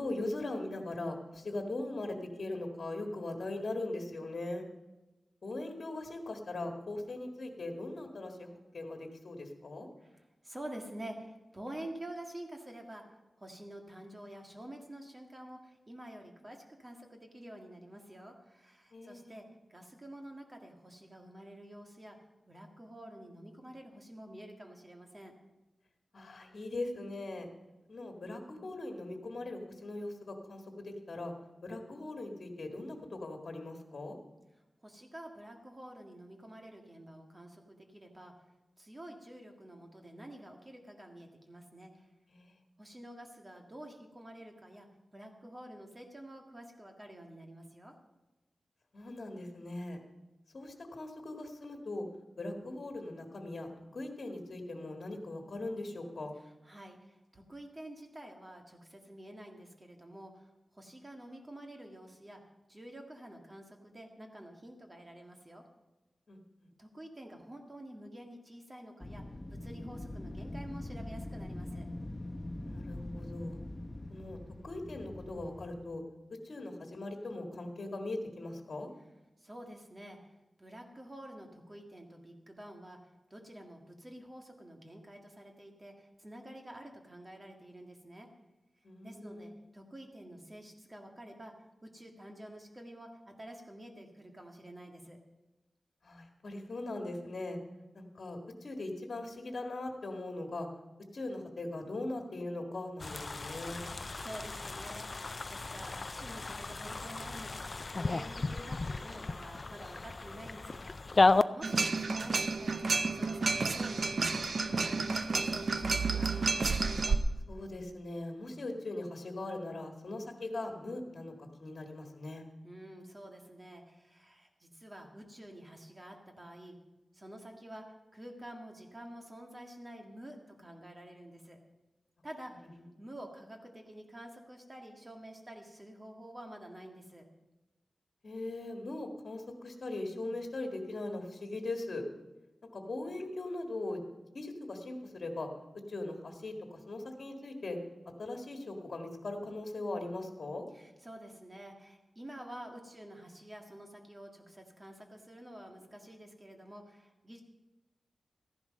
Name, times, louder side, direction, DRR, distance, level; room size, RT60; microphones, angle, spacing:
voice 1, 0.0-4.6 5.4-9.9 18.9-19.4 26.1-27.5 27.9-31.3 31.6-34.2 42.3-42.5 48.9-50.0 50.5-52.1 52.4-56.3 66.3-66.4 72.7-73.6 74.1-74.4 74.6-76.0 76.4-78.9 88.8-89.5 96.0-97.6 97.9-100.7 101.1-103.8 117.5-121.3 121.6-122.4 138.2-142.0 142.7-144.0 144.3-147.8 148.2-150.6, left 2 dB, 55° left, 3 dB, 1.8 m, -40 dB
voice 2, 10.0-13.0 13.4-19.4 19.7-22.2 22.5-25.3 34.8-38.3 38.8-42.1 42.8-44.9 45.1-47.9 56.4-62.4 62.7-65.6 66.8-69.2 69.6-71.9 79.4-80.3 80.6-83.0 83.3-88.3 89.0-91.5 91.8-95.2 104.1-110.8 111.5-114.6 114.9-116.3 122.6-126.8 127.1-127.8 128.1-131.6 132.2-137.2 150.7-157.4, right 1 dB, 25° right, 2 dB, 1.8 m, -49 dB
Wind, 69.0-75.9, left 1 dB, 20° left, 0.8 m, -43 dB
Greenhouse Watering, 103.0-111.4, left 3 dB, 40° left, 0.4 m, -33 dB
sound 1, 111.6-117.2, right 4 dB, 65° right, 0.8 m, -31 dB
14.0 x 11.0 x 5.3 m, 1.0 s
wide cardioid pair, 120°, 0 cm